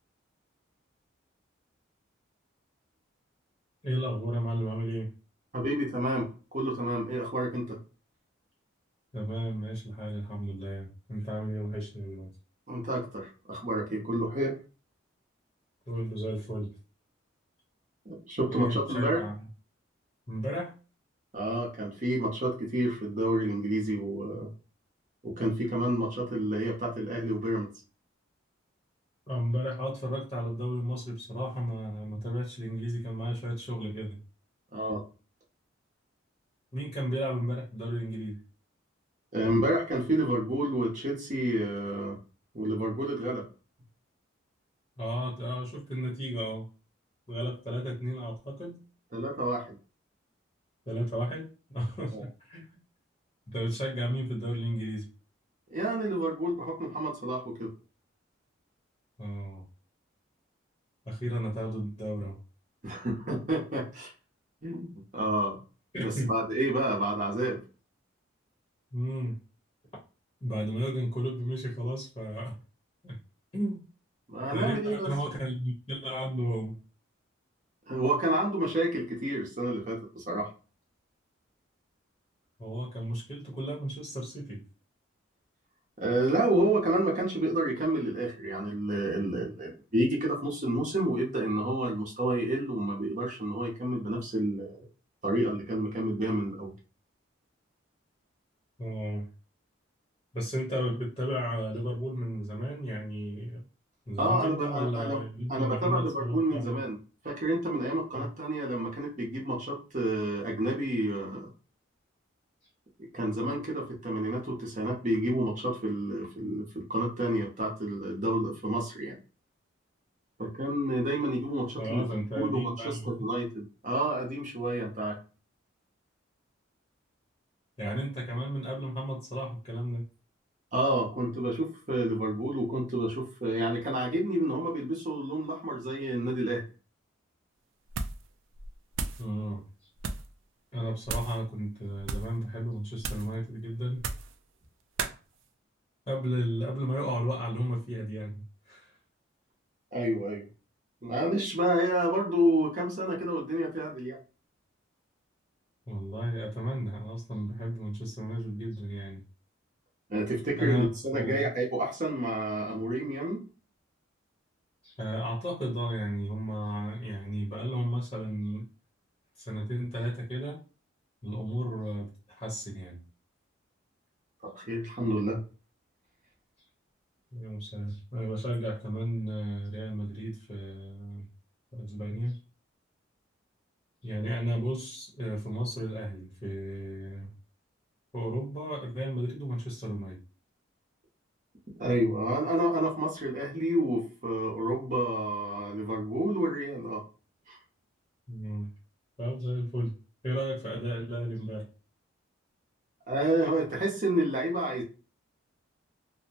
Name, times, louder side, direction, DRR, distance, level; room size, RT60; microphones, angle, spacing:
voice 1, 3.8-5.1 9.1-12.3 15.9-16.7 18.5-19.3 20.3-20.7 29.3-34.2 36.7-38.4 45.0-46.7 47.3-48.8 50.9-52.8 53.5-55.1 59.2-59.6 61.1-62.4 65.9-66.3 68.9-69.4 70.4-72.6 73.0-73.2 73.5-73.9 74.5-76.8 82.6-84.6 98.8-99.3 100.3-103.6 104.1-106.8 108.1-108.3 121.8-123.1 127.8-130.1 139.2-139.6 140.7-144.1 146.1-148.9 155.9-159.2 160.6-161.5 164.8-168.7 169.4-170.6 171.2-173.0 177.3-181.2 181.7-182.4 184.0-187.3 188.1-190.2 198.3-198.7 199.2-199.9 200.2-201.7, equal, 25° left, -3 dB, 0.8 m, -33 dB
voice 2, 5.5-7.8 12.7-14.6 18.0-19.2 21.3-24.5 25.2-27.7 34.7-35.0 39.3-42.2 42.5-43.5 49.1-49.7 52.1-52.2 55.7-57.7 62.8-64.1 64.6-65.6 66.0-67.6 74.3-75.1 77.9-80.5 86.0-94.8 95.2-96.7 104.2-105.2 105.5-107.0 107.2-111.5 113.1-119.2 120.4-122.0 122.4-125.2 130.7-136.7 149.9-150.5 151.0-154.2 160.1-163.4 174.4-175.4 191.8-197.0 197.5-197.6 203.1-204.8, right 1 dB, 40° right, -2 dB, 0.8 m, -29 dB
sound 1, 137.9-138.3 138.6-139.3 140.0-140.3 141.0-141.4 142.0-142.4 143.0-143.3 144.0-144.4 145.0-145.2, right 4 dB, 70° right, 0.3 m, -35 dB
2.6 x 2.0 x 2.7 m, 0.33 s
head